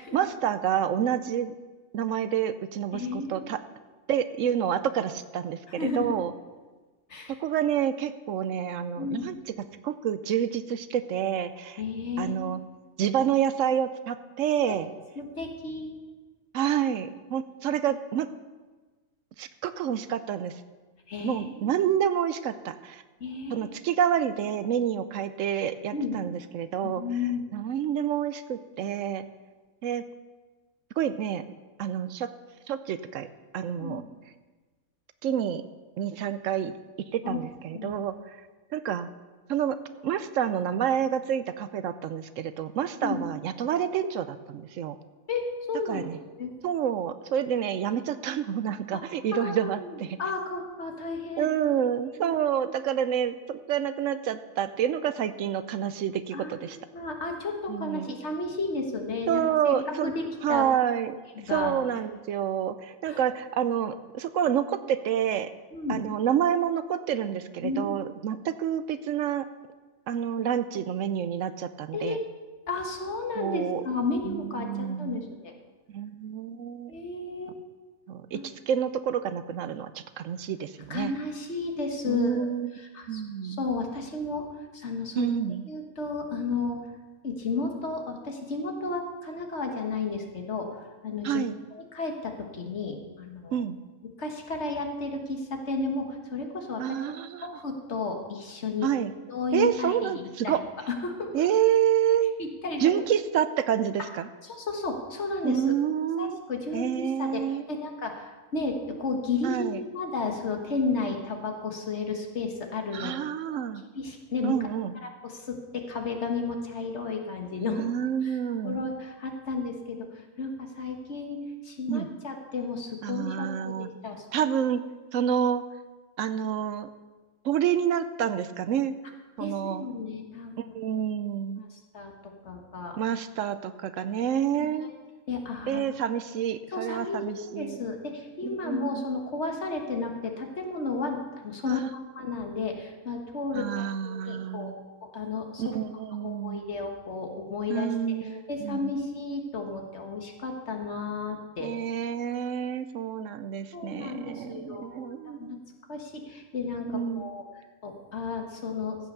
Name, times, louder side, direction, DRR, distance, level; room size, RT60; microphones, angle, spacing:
voice 1, 0.1-1.5 1.9-3.6 4.1-6.3 7.3-9.3 9.8-11.8 12.2-12.6 13.0-14.9 16.5-18.3 19.4-20.5 21.2-23.0 23.5-27.0 27.5-29.3 29.8-30.0 31.0-31.4 31.8-32.3 32.7-33.3 33.5-34.0 35.2-35.6 36.0-36.7 37.1-38.4 38.7-39.1 39.5-39.8 40.0-45.0 45.9-46.2 46.6-50.2 51.4-56.8 57.7-58.1 59.3-60.1 60.4-61.2 61.5-65.5 65.9-69.5 70.1-72.2 73.4-73.8 74.2-75.2 75.9-76.9 78.1-78.4 78.7-79.9 80.2-81.1 82.1-82.7 83.1-83.6 85.2-85.6 91.2-91.6 93.5-93.8 96.8-97.6 98.8-99.1 99.5-100.6 101.3-102.3 102.8-104.3 105.4-106.4 106.7-107.6 109.4-109.8 112.9-113.8 114.4-115.0 117.6-118.8 121.9-122.1 123.0-123.9 124.3-124.8 125.1-125.6 126.2-126.9 127.4-129.0 129.4-129.9 130.6-131.6 133.0-134.9 135.7-137.8 138.4-139.0 141.7-141.8 143.5-144.8 145.6-146.6 147.7-148.9 151.6-155.6 156.9-157.2, right 9 dB, 75° right, 12 dB, 1.0 m, -28 dB
voice 2, 2.9-3.5 5.7-6.1 7.1-7.3 9.0-9.3 11.8-12.7 14.7-14.8 15.2-16.0 21.1-21.8 23.2-23.7 25.9-26.2 26.8-27.4 33.8-34.0 37.2-37.4 37.7-38.0 43.0-43.2 45.3-46.5 48.9-49.0 49.3-51.5 52.2-52.4 56.3-60.2 60.5-60.7 61.3-61.7 63.0-63.2 65.7-66.0 67.6-68.1 71.9-72.2 72.7-75.5 76.9-77.6 78.3-78.4 80.9-84.5 84.7-85.3 85.7-86.8 87.2-91.4 91.7-93.6 94.0-96.8 97.4-98.9 99.3-100.6 100.9-101.5 102.4-102.9 104.4-105.7 106.2-113.2 113.5-113.7 113.9-114.5 115.0-117.8 118.2-118.4 118.6-121.4 121.6-124.3 129.4-130.5 131.7-133.0 134.5-134.9 135.3-135.8 136.7-144.7 145.1-145.8 146.2-147.9 148.5-151.7 153.7-155.6 155.9-157.4 157.8-159.0, left 3 dB, 60° left, 3 dB, 1.7 m, -33 dB
15.0 x 5.7 x 6.6 m, 1.3 s
omnidirectional pair, 1.4 m